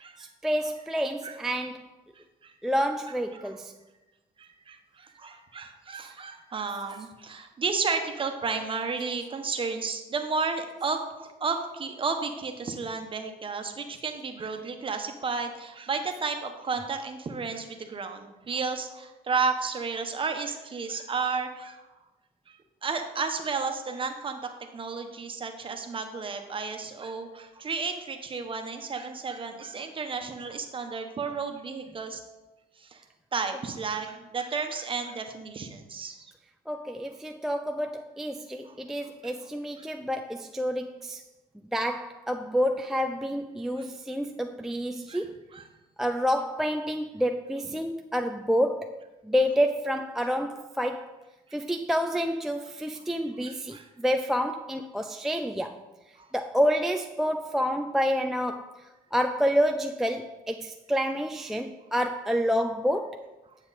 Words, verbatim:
space planes, and launch vehicles. Um, this article primarily concerns the more ob- obcu- ubiquitous land vehicles, which can be broadly classified by the type of contact interference with the ground. Wheels, tracks, rails, or skis are a- as well as the non-contact technologies such as maglev. I S O three eight three three one nine seven seven is the international standard for road vehicles types like the terms and definitions. Okay, if you talk about history, it is estimated by historians that a boat have been used since a prehistory. A rock painting depicting a boat dated from around five fifty thousand to fifteen B C were found in Australia. The oldest boat found by an uh, archaeological exclamation are a logboat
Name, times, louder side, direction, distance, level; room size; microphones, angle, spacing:
voice 1, 0.2-2.0 2.6-3.7 6.0-6.1 36.7-41.2 41.7-45.4 46.0-51.2 51.5-55.8 56.3-63.3, equal, ahead, 0.4 m, -28 dB
voice 2, 2.1-2.5 3.3-3.5 4.4-21.8 22.5-32.2 32.8-33.0 33.3-36.3 38.6-38.8 39.2-39.3 39.8-39.9 43.8-43.9 45.1-45.2 45.5-45.6 53.4-53.9 56.2-56.3, right 4 dB, 30° right, 1.2 m, -32 dB
9.5 x 7.0 x 4.2 m
cardioid pair, 110°, 17 cm